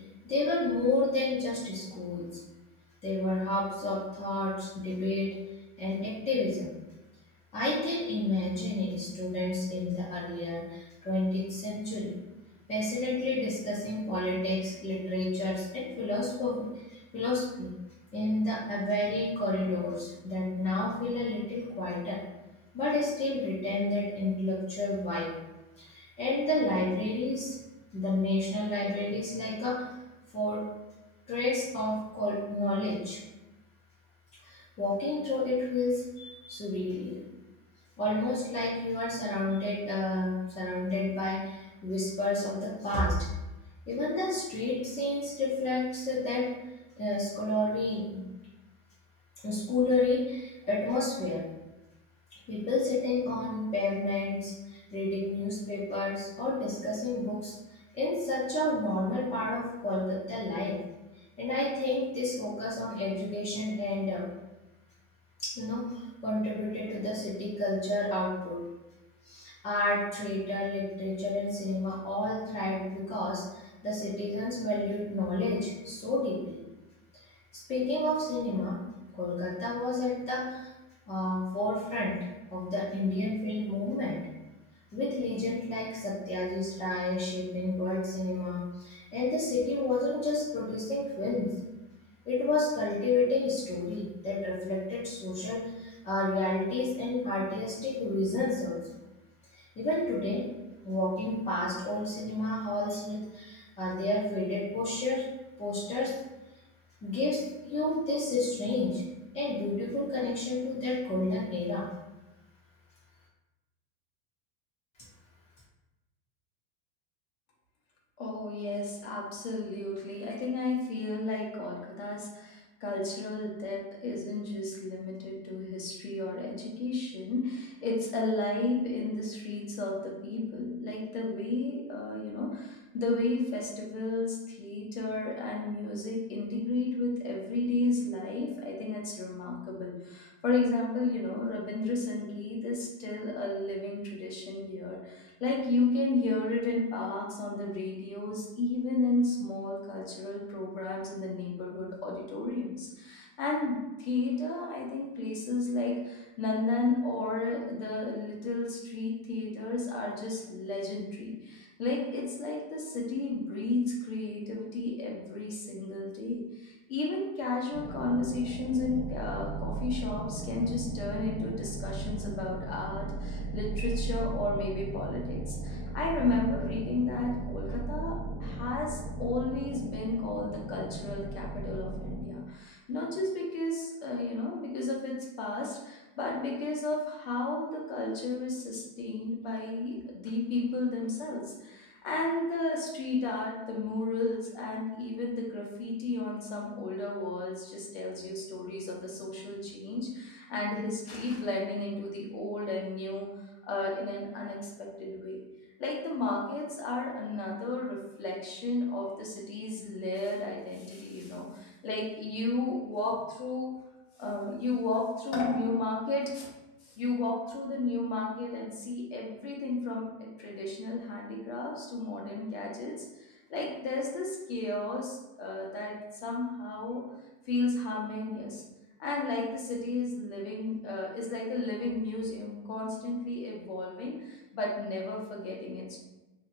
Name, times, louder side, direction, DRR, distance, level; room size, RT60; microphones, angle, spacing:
voice 1, 0.2-2.4 3.0-5.3 5.8-6.7 7.5-12.1 12.7-17.7 18.1-22.2 22.7-25.3 25.8-27.6 27.9-29.9 30.3-30.6 31.3-33.2 34.4-37.2 38.0-43.2 43.9-46.5 47.0-48.2 49.4-51.4 52.3-60.8 61.4-64.2 65.4-68.6 69.2-76.6 77.5-78.8 79.1-80.7 81.1-82.2 82.5-84.2 84.9-91.5 92.3-98.8 99.5-100.4 100.8-105.2 105.6-106.1 107.0-109.0 109.3-111.9, left 2 dB, 20° left, -6 dB, 0.6 m, -31 dB
voice 2, 118.2-203.3 203.6-205.4 205.8-213.7 214.2-216.5 216.8-226.0 226.2-227.1 227.4-228.6 229.0-236.0, left 2 dB, 90° left, -1 dB, 1.0 m, -33 dB
sound 1, 167.7-182.2, right 2 dB, 20° right, 1.3 m, -36 dB
2.7 x 2.7 x 2.5 m, 1.0 s
supercardioid pair, 160°, 30 cm